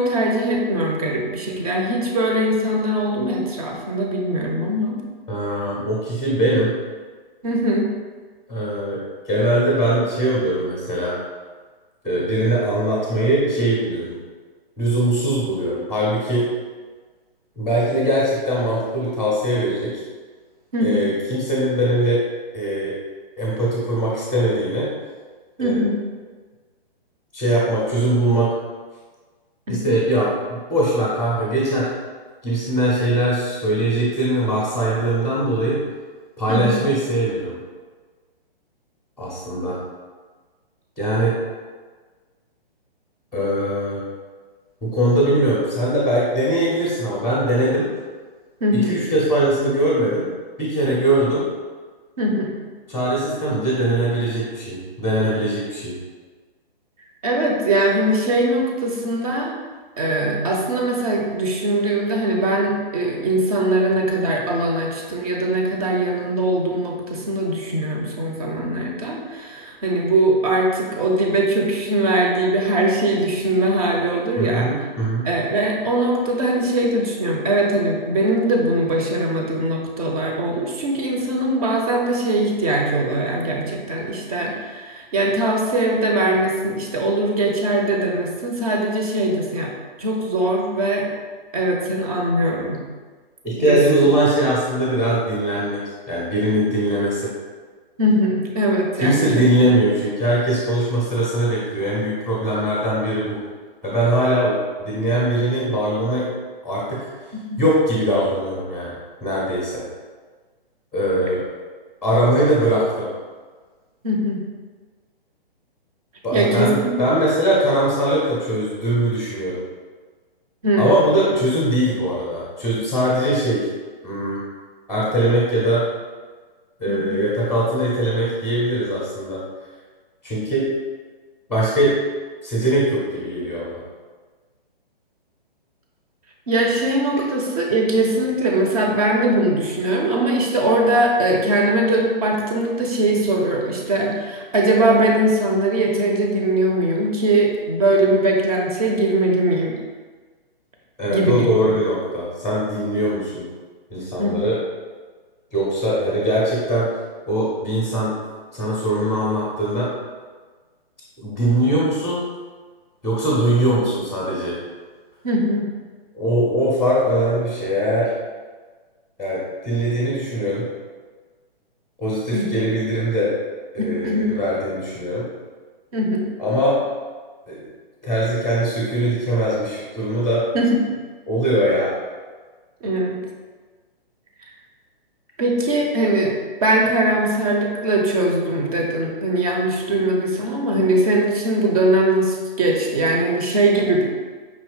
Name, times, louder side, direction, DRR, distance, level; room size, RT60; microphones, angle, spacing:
voice 1, 0.0-5.0 7.4-7.9 20.7-21.1 25.6-26.0 29.7-29.8 36.5-36.8 48.6-48.9 52.2-52.5 57.2-59.5 60.0-74.8 75.2-89.7 90.0-91.1 91.5-92.8 93.7-93.8 98.0-99.4 107.5-107.6 114.0-114.4 116.3-117.0 120.6-120.9 126.9-127.2 136.5-149.7 151.1-151.7 154.2-154.4 165.2-165.7 172.3-172.5 173.8-174.3 175.9-176.3 180.5-181.0 182.8-183.2 185.4-186.3 186.6-194.1, right 1 dB, 40° right, 0 dB, 0.9 m, -21 dB
voice 2, 5.3-6.7 8.5-9.0 9.3-11.1 12.0-14.2 14.8-16.5 17.6-19.9 20.8-22.2 22.5-23.0 23.4-24.9 25.6-25.8 27.3-28.6 29.7-31.9 32.4-35.8 36.4-37.6 39.2-39.8 41.0-41.4 43.3-44.0 44.8-47.9 48.7-50.3 50.6-51.4 52.9-55.9 74.4-75.2 93.4-95.8 96.1-97.3 99.0-103.4 103.8-106.3 106.6-107.1 107.6-108.9 109.2-109.8 110.9-111.5 112.0-113.1 116.2-119.6 120.8-123.7 124.0-124.4 124.9-125.8 126.8-129.4 130.2-130.7 131.5-132.0 132.4-133.8 151.0-153.5 153.9-154.6 155.5-156.9 157.3-158.1 158.5-159.9 161.2-162.2 163.0-164.6 166.1-168.1 169.2-170.7 172.0-173.4 173.7-175.3 176.4-176.9 177.5-177.6 178.0-180.5 181.3-182.0, right 1 dB, ahead, -7 dB, 0.7 m, -21 dB
5.2 x 3.0 x 3.3 m, 1.4 s
figure-of-eight pair, 135°, 30 cm